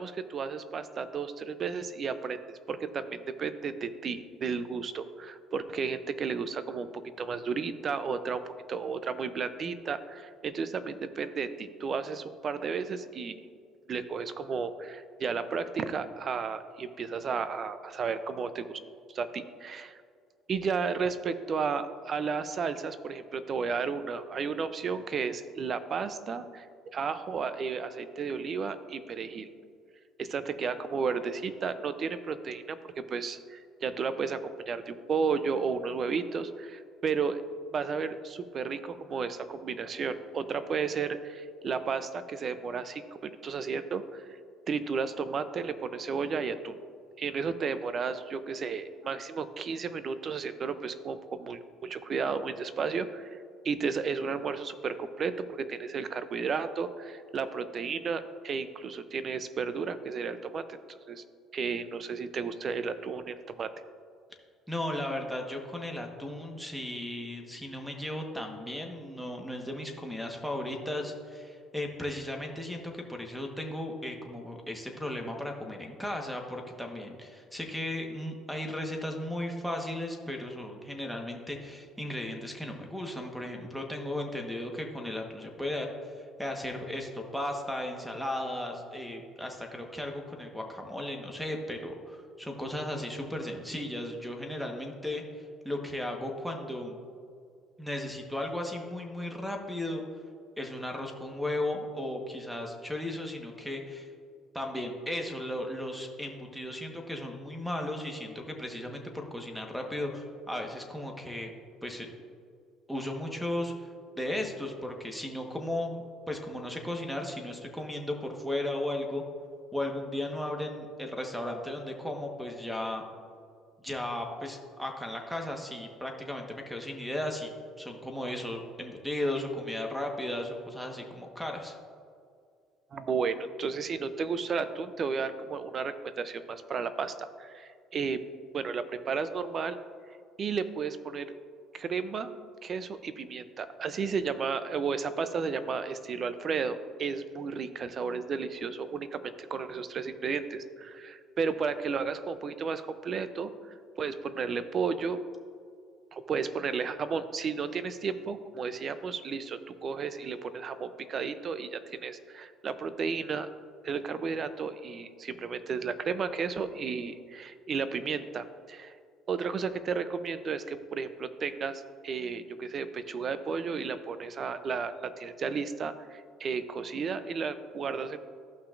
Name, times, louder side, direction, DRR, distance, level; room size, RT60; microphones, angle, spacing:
voice 1, 0.0-8.4 8.7-13.4 13.9-18.8 19.1-20.0 20.5-26.7 26.9-29.5 30.2-34.4 34.7-37.4 37.7-44.3 44.7-46.8 47.2-53.4 53.6-61.2 61.5-63.7 132.9-138.2 138.5-139.8 140.4-141.3 141.7-142.3 142.6-155.2 156.1-163.5 163.8-168.9 169.3-178.2, right 5 dB, 45° right, 12 dB, 0.6 m, -33 dB
voice 2, 64.7-85.9 86.2-97.0 97.8-100.0 100.6-104.1 104.5-111.5 111.8-112.1 112.9-113.9 114.1-119.2 119.7-123.0 123.8-127.5 127.8-131.8, left 1 dB, ahead, 3 dB, 1.3 m, -35 dB
14.0 x 5.8 x 2.5 m, 2.2 s
supercardioid pair, 90°, 0 cm